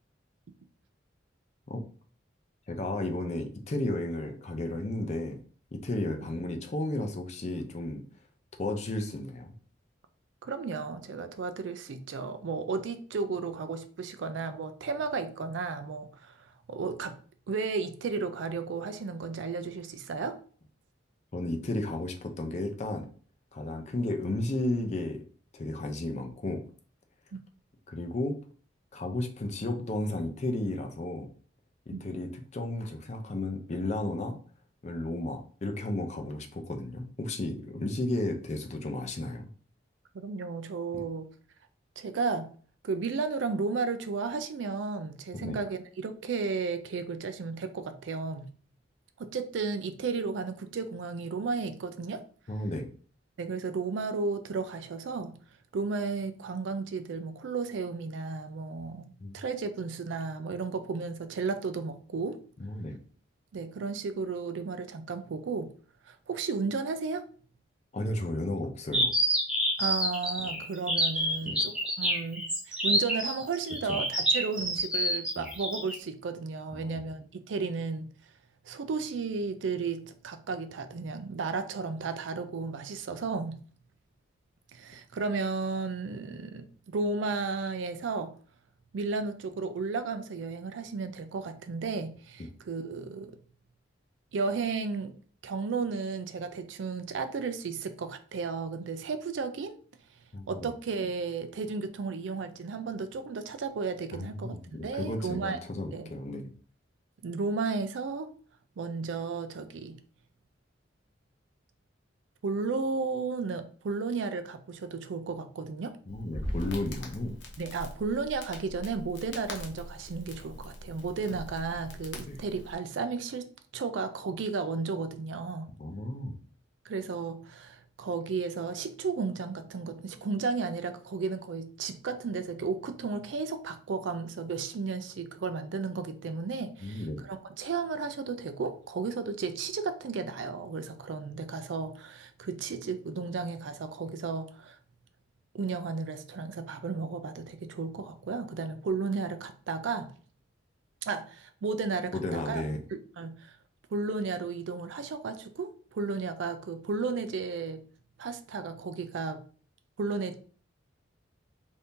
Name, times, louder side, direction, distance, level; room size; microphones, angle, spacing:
voice 1, 2.7-5.4 5.7-8.0 8.6-9.6 21.3-23.1 23.5-25.2 25.5-26.6 27.9-28.4 28.9-31.3 31.9-34.4 34.8-39.5 40.9-41.0 45.3-45.6 52.5-52.9 59.2-59.4 62.6-63.0 67.9-69.2 70.4-70.6 71.5-71.6 73.8-74.0 75.4-75.5 76.7-77.0 100.3-100.7 104.1-106.5 116.1-117.4 122.3-122.4 125.8-126.4 136.8-137.2 152.1-152.8, left 1 dB, 35° left, 0.5 m, -33 dB
voice 2, 10.4-17.2 17.5-20.4 27.3-27.4 31.9-32.0 40.1-41.3 42.0-42.5 42.8-48.5 49.2-52.2 53.4-55.3 55.7-62.4 63.5-65.7 66.1-67.3 69.8-78.1 78.6-83.6 84.7-88.3 88.9-93.4 94.3-95.1 95.4-99.8 100.5-104.6 104.8-105.6 105.9-106.1 107.2-108.3 108.8-110.0 112.4-116.0 117.6-123.5 123.7-125.7 126.9-144.8 145.5-150.1 151.0-152.6 152.9-153.6 153.9-157.8 158.2-159.4 160.0-160.3, right 4 dB, 75° right, 0.4 m, -33 dB
sound 1, 68.9-75.9, equal, 5° right, 0.7 m, -27 dB
Crackle, 116.1-122.7, left 1 dB, 70° left, 0.8 m, -41 dB
2.7 x 2.6 x 3.5 m
head